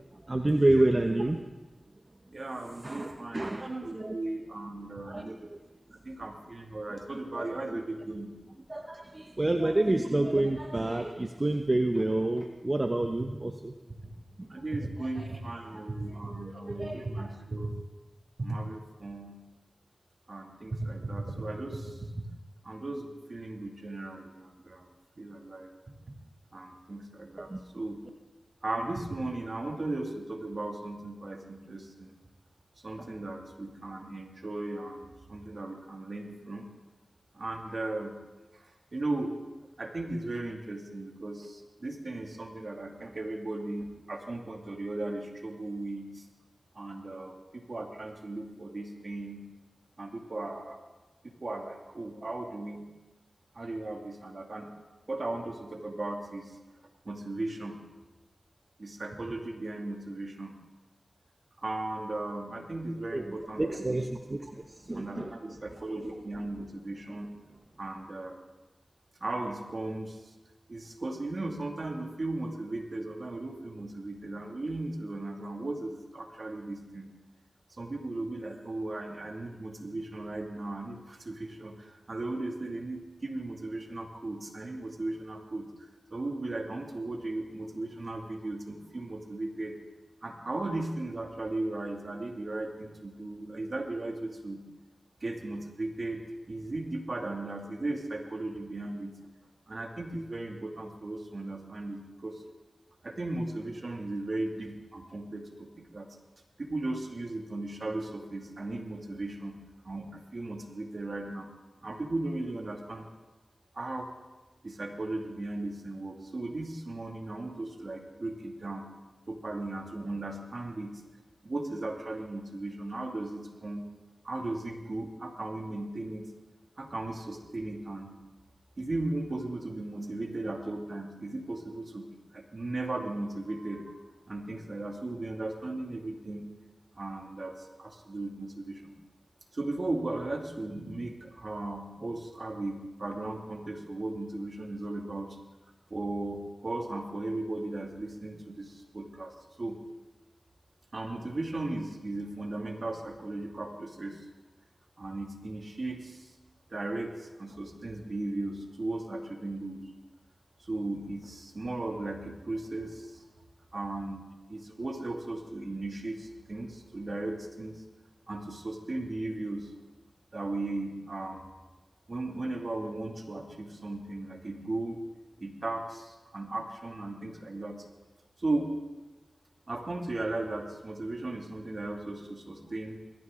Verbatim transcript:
I'm doing very well, and you? Yeah, I'm doing fine. I'm doing okay, and uh, I think I'm feeling alright. What about you? How's your day going? Well, my day is not going bad. It's going very well. What about you, also? My day is going fine. oh, Um, I'm enjoying myself. I'm having fun and things like that. So I just, I'm just feeling good generally, and uh, feel alive and things like that. So, um, this morning I wanted us to talk about something quite interesting, something that we can enjoy and something that we can learn from. And uh, you know, I think it's very interesting because this thing is something that I think everybody at one point or the other is struggle with, and uh, people are trying to look for this thing, and people are people are like, oh, how do we, how do you have this and that? And what I want us to talk about is motivation, the psychology behind motivation, and uh, I think it's very important Makes to sense. It makes sense. understand the psychology behind motivation and uh, how it comes. It's because you know sometimes we feel motivated, sometimes we don't feel motivated, and we really need to understand what is actually this thing. Some people will be like, "Oh, I, I need motivation right now. I need motivation," and they always say they need give me motivational quotes. I need motivational quotes. So we'll be like, "I want to watch a motivational video to feel motivated." And are all these things actually right? Are they the right thing to do? Is that the right way to get motivated? Is it deeper than that? Is there a psychology behind it? And I think it's very important for us to understand this because I think motivation is a very deep and complex topic that people just use it on the shallow surface. I need motivation. I I feel motivated right now. And people don't really understand how the psychology behind this thing works. So this morning I want us to like break it down properly and to understand it. What is actually motivation? How does it come? How does it go? How can we maintain it? How can we sustain it? And is it even possible to be motivated at all times? Is it possible to be, like never be motivated and things like that? So we'll be understanding everything and that has to do with motivation. So before we go, I'd like to make uh, us have a background context of what motivation is all about for us and for everybody that's listening to this podcast. So um, motivation is, is a fundamental psychological process and it initiates, directs, and sustains behaviors towards achieving goals. So it's more of like a process and it's what helps us to initiate things, to direct things, and to sustain behaviors that we um, when, whenever we want to achieve something like a goal, a task, an action, and things like that. So I've come to realize that motivation is something that helps us to sustain.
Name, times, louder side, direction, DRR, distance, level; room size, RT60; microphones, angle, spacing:
voice 1, 0.1-1.4 2.8-4.2 5.0-5.6 6.9-7.1 7.3-7.5 8.7-13.7 15.7-15.9 16.4-17.3 27.4-27.6 63.1-65.4, right 2 dB, 35° right, 4 dB, 0.9 m, -29 dB
voice 2, 0.7-1.1 2.3-5.2 6.0-8.3 12.3-12.5 14.5-17.7 18.4-19.4 20.3-22.2 22.6-24.9 25.2-25.7 26.5-28.0 28.6-32.1 32.8-36.7 37.3-38.1 38.5-39.3 39.8-46.3 46.7-49.4 50.0-50.8 51.2-52.8 53.5-54.7 55.1-56.5 57.0-57.8 58.8-60.6 61.6-64.1 64.9-67.3 67.8-68.4 69.2-70.2 70.7-77.1 77.8-85.7 86.1-89.8 90.2-94.6 95.2-99.2 99.7-102.4 103.0-106.1 106.6-109.6 109.8-111.5 111.8-113.1 113.7-114.1 114.6-118.8 119.3-121.0 121.4-123.9 124.2-126.3 126.8-128.1 128.8-136.5 137.0-139.0 139.5-145.4 145.9-149.8 150.9-154.3 155.0-156.3 156.7-159.9 160.6-163.2 163.7-167.8 168.3-169.7 170.3-171.4 172.1-175.0 175.4-177.8 178.4-178.7 179.7-183.0, right 2 dB, 60° right, 2 dB, 2.3 m, -36 dB
21.0 x 14.0 x 3.8 m, 1.2 s
cardioid pair, 45°, 0 cm